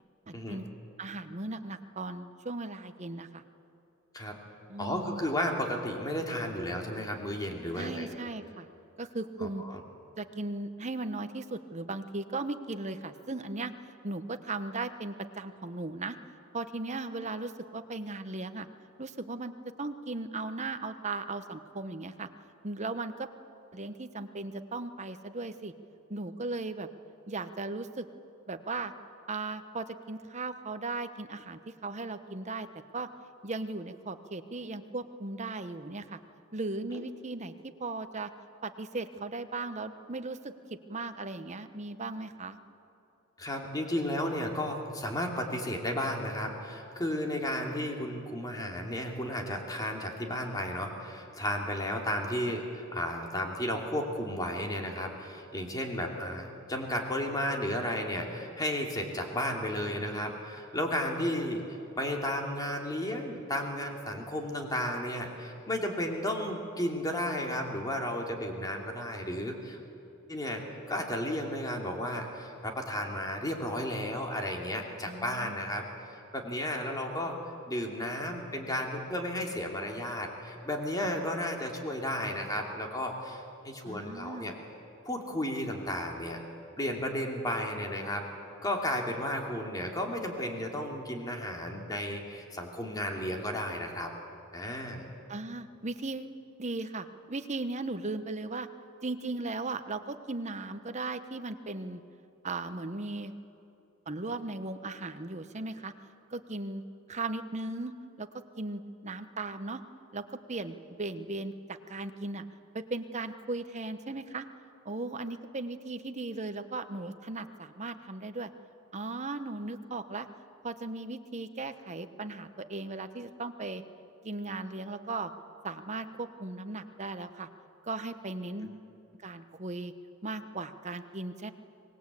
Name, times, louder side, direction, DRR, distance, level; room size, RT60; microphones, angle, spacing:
voice 1, 0.3-0.6 1.0-3.4 4.7-5.2 7.7-8.7 9.0-9.6 10.2-13.7 14.0-16.2 16.5-18.7 19.0-22.3 22.6-23.3 23.7-25.7 26.1-26.9 27.3-28.1 28.5-28.9 29.3-32.7 32.9-33.1 33.4-36.2 36.5-38.3 38.6-42.6 75.0-75.6 77.2-77.3 83.8-84.5 95.3-98.7 99.0-102.0 102.4-103.4 104.1-105.9 106.3-106.8 107.1-108.3 108.6-109.8 110.1-112.4 112.7-114.5 114.8-118.5 118.9-120.3 120.6-123.8 124.2-125.3 125.6-127.5 127.8-128.7 129.2-129.9 130.2-131.5, right 3 dB, 35° right, 9 dB, 1.1 m, -37 dB
voice 2, 4.8-8.1 9.4-9.7 36.9-37.0 43.4-69.8 70.3-70.6 70.9-75.9 76.3-77.4 77.7-84.5 85.0-86.4 86.8-88.2 88.6-94.1 94.5-95.1 128.6-128.8, left 1 dB, 20° left, 2 dB, 2.8 m, -33 dB
24.5 x 20.0 x 8.4 m, 2.8 s
head